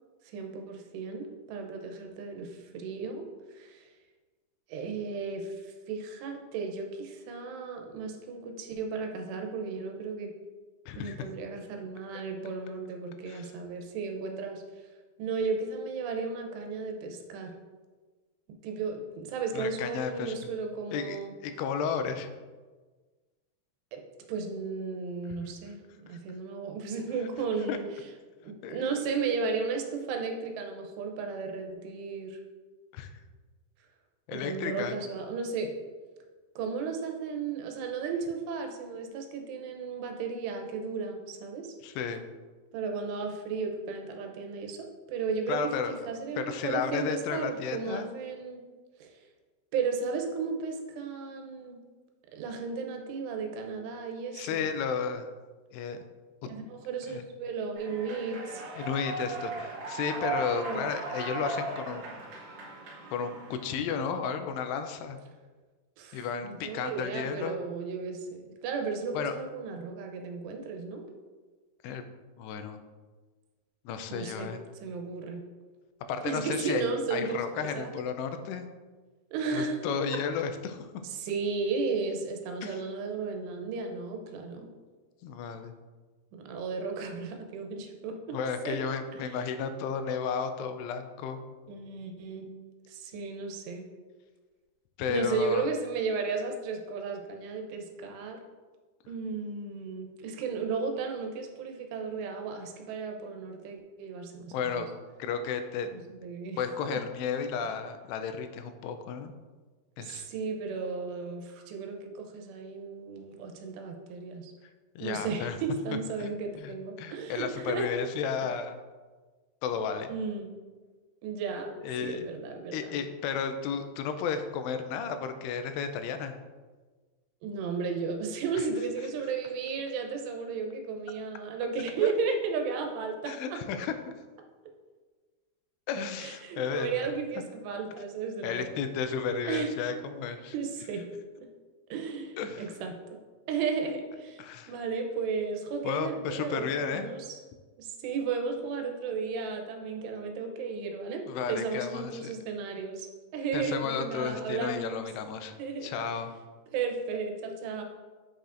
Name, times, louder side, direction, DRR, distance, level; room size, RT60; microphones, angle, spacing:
voice 1, 0.3-3.3 3.5-3.8 4.7-5.6 5.9-10.3 10.9-14.6 15.2-17.6 18.6-21.3 23.9-24.0 24.3-27.9 28.4-32.4 34.3-35.7 36.6-41.7 42.7-48.6 49.0-49.1 49.7-51.8 52.3-54.7 56.5-58.6 60.6-60.9 66.0-71.0 74.1-74.5 74.8-75.4 76.2-78.0 79.3-79.8 81.0-84.7 86.3-88.4 88.7-88.8 89.1-89.2 91.7-92.5 92.9-93.9 95.1-98.4 99.1-104.8 105.9-106.6 106.9-107.0 110.0-114.5 115.0-117.9 120.1-120.6 121.2-121.7 122.0-123.0 127.4-133.6 136.2-138.8 139.5-139.8 140.5-141.1 141.9-142.9 143.5-144.4 144.7-147.4 147.8-153.1 153.3-155.1 155.6-155.9 156.7-157.8, right 5 dB, 90° right, 3 dB, 2.9 m, -34 dB
voice 2, 10.9-11.2 13.3-13.5 19.5-20.3 20.9-22.3 26.1-26.2 27.7-27.8 28.6-28.9 32.9-33.2 34.3-35.0 41.8-42.2 45.5-46.1 46.4-48.1 54.3-55.3 55.7-56.0 57.1-57.2 58.8-62.3 63.1-65.2 66.1-67.6 69.1-69.4 71.8-72.0 72.4-72.8 73.9-74.6 76.1-78.7 79.5-80.9 82.6-82.8 85.2-85.7 88.3-91.4 95.0-95.7 104.5-104.9 105.2-106.0 106.6-109.3 110.0-110.3 115.0-115.6 116.2-116.3 116.6-118.8 119.6-120.1 121.8-122.2 122.7-126.4 128.6-128.7 133.3-133.9 135.9-137.1 138.4-140.5 142.4-142.7 144.4-144.8 145.8-147.1 151.3-152.3 153.5-155.6 155.8-156.3, left 6 dB, 85° left, 8 dB, 2.6 m, -33 dB
Human voice / Clapping / Cheering, 57.8-63.7, right 3 dB, 70° right, 2.2 m, -37 dB
8.0 x 5.7 x 2.5 m, 1.4 s
omnidirectional pair, 4.7 m